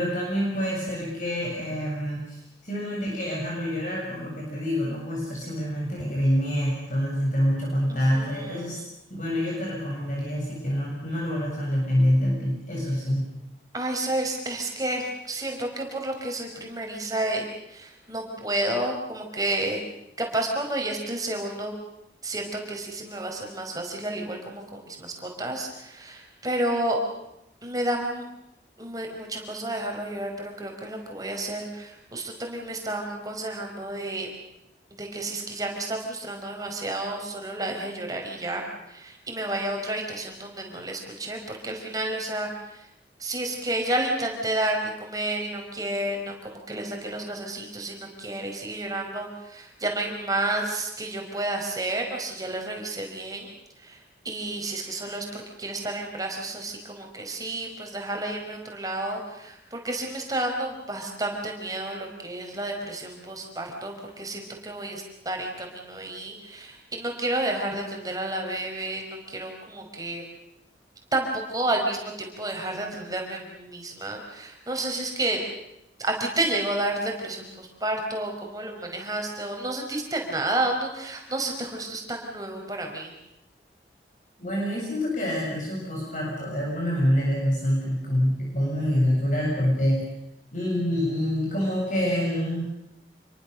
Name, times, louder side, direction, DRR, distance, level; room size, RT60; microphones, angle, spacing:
voice 1, 0.0-8.8 9.1-13.2 84.4-90.0 90.5-92.7, equal, 45° left, -3 dB, 7.4 m, -26 dB
voice 2, 7.9-8.8 13.7-19.9 20.2-21.8 22.2-27.0 27.6-28.2 28.8-34.3 34.9-42.9 43.2-70.3 71.1-75.4 76.0-83.1, right 1 dB, 20° right, 2 dB, 5.5 m, -31 dB
28.5 x 24.0 x 6.8 m, 0.87 s
head